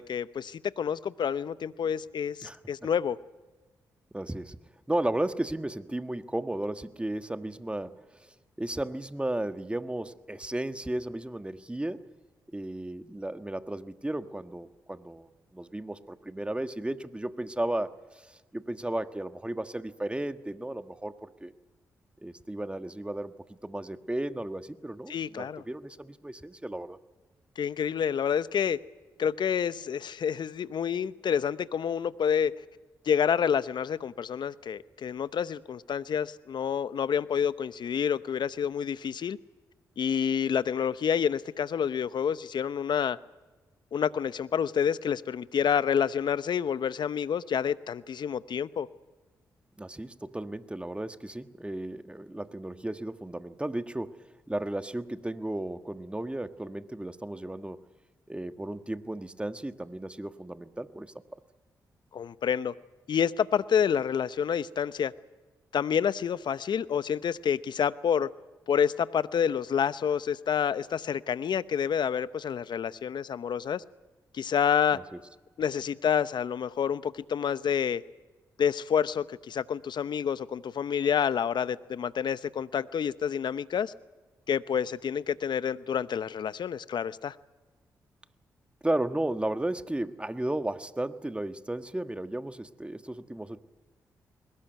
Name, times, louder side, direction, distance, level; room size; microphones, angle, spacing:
voice 1, 0.0-3.2 25.1-25.6 27.6-28.8 29.2-32.5 33.0-39.4 40.0-43.2 43.9-48.9 62.1-62.7 63.1-65.1 65.7-68.3 68.7-73.8 74.3-75.0 75.6-78.0 78.6-83.9 84.5-87.4, left 8 dB, 65° left, 0.8 m, -28 dB
voice 2, 2.4-2.9 4.1-4.6 4.9-8.3 8.6-12.0 12.5-21.5 22.2-27.0 49.8-57.9 58.3-61.4 74.9-75.2 88.8-93.6, right 1 dB, 15° right, 1.5 m, -34 dB
21.5 x 19.0 x 9.2 m
hypercardioid pair, 40°, 8 cm